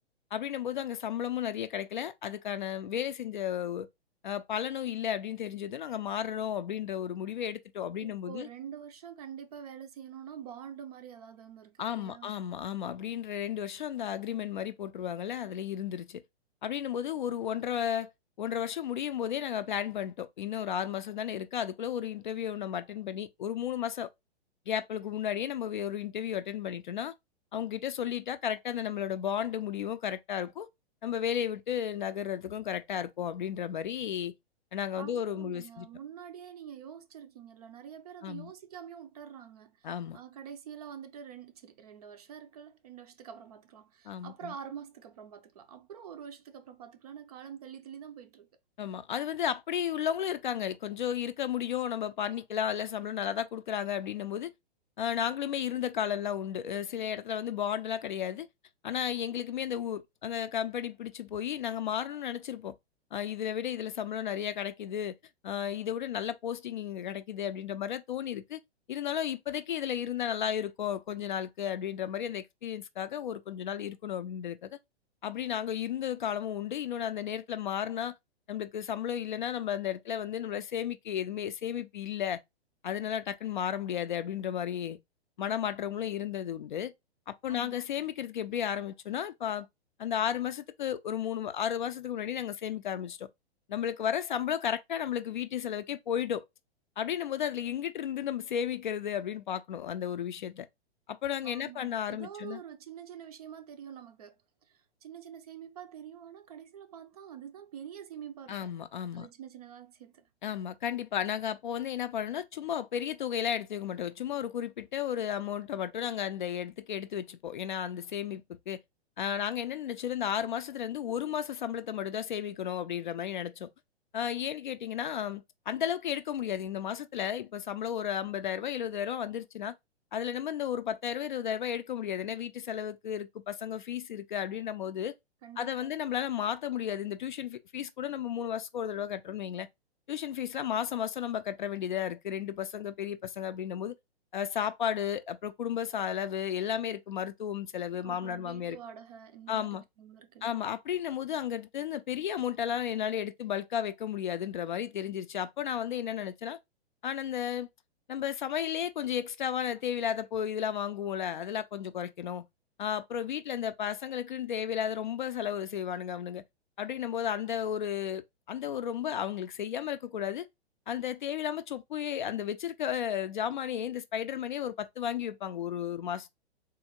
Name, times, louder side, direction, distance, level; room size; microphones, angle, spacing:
voice 1, 0.3-3.9 4.2-8.5 11.8-16.2 16.6-18.1 18.4-24.1 24.7-27.1 27.5-30.7 31.0-34.3 34.7-35.9 38.2-38.5 39.8-40.2 44.1-44.5 48.8-54.5 55.0-58.5 58.8-62.7 63.1-65.2 65.4-68.6 68.9-74.8 75.2-78.1 78.5-82.4 82.8-85.0 85.4-86.9 87.3-89.7 90.0-93.3 93.7-96.4 97.0-100.7 101.1-102.6 108.5-109.3 110.4-118.8 119.2-123.7 124.1-129.8 130.1-135.1 135.6-139.7 140.1-143.9 144.3-148.8 149.5-149.8 150.4-156.6 157.0-157.7 158.1-162.5 162.8-166.4 166.8-168.2 168.5-170.5 170.9-176.3, left 9 dB, 50° left, 0.4 m, -33 dB
voice 2, 8.0-12.3 35.0-48.5 87.5-87.8 101.4-108.7 109.1-110.3 135.4-135.9 148.0-150.6, right 8 dB, 35° right, 0.5 m, -46 dB
3.7 x 2.4 x 2.8 m
figure-of-eight pair, 120°, 32 cm